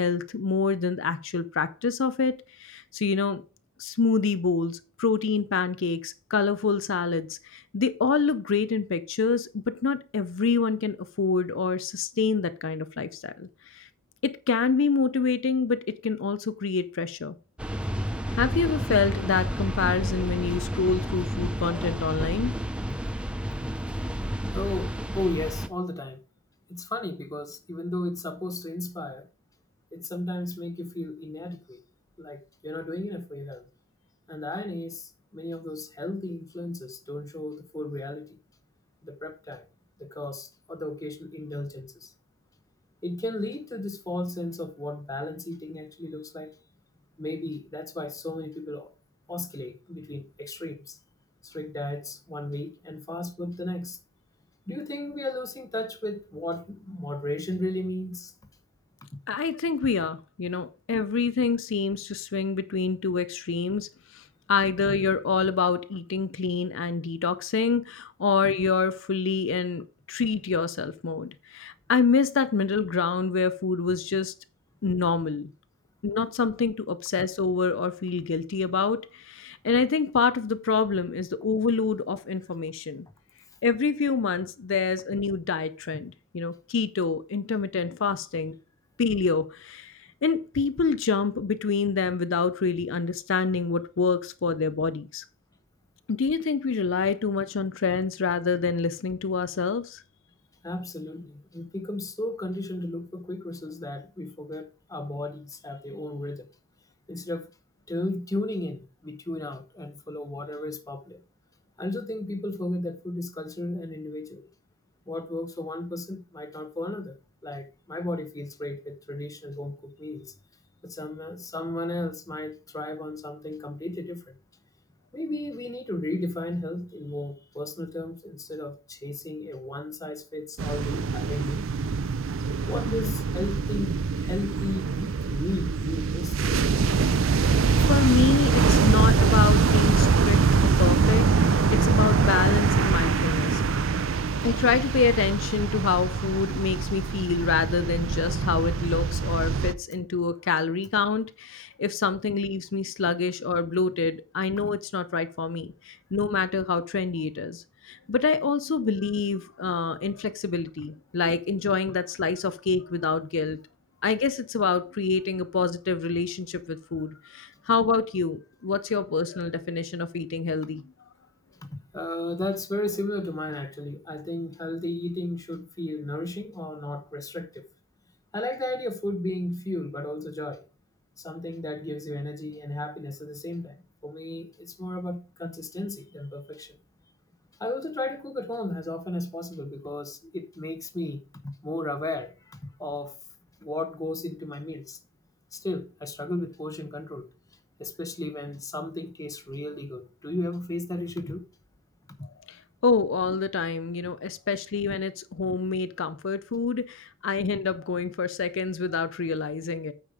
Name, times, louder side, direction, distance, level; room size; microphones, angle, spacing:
voice 1, 0.0-3.4 3.8-13.9 14.2-17.4 18.3-22.5 59.3-74.3 74.8-75.5 76.0-83.1 83.6-88.6 89.0-95.2 96.1-100.0 132.9-133.1 137.4-140.4 140.8-143.6 144.4-163.6 164.0-170.8 202.5-202.6 202.8-209.9, left 5 dB, 65° left, 0.5 m, -26 dB
sound 1, 17.6-25.7, equal, 5° right, 0.5 m, -31 dB
voice 2, 24.5-26.2 26.7-29.3 29.9-31.8 32.2-33.7 34.3-38.4 39.0-39.7 40.0-42.1 43.0-46.5 47.2-48.9 49.3-51.0 51.4-54.0 54.7-58.3 100.6-106.5 107.1-107.5 107.9-111.2 111.8-114.5 115.1-117.1 117.4-120.3 120.8-124.4 125.1-131.6 132.7-136.6 137.3-137.4 171.6-177.6 178.3-180.6 181.2-183.8 184.0-186.8 187.6-193.1 193.6-195.0 195.5-197.3 197.8-201.4, left 1 dB, 15° left, 0.9 m, -34 dB
sound 2, 130.6-149.7, right 5 dB, 70° right, 0.5 m, -23 dB
8.9 x 5.1 x 4.9 m
head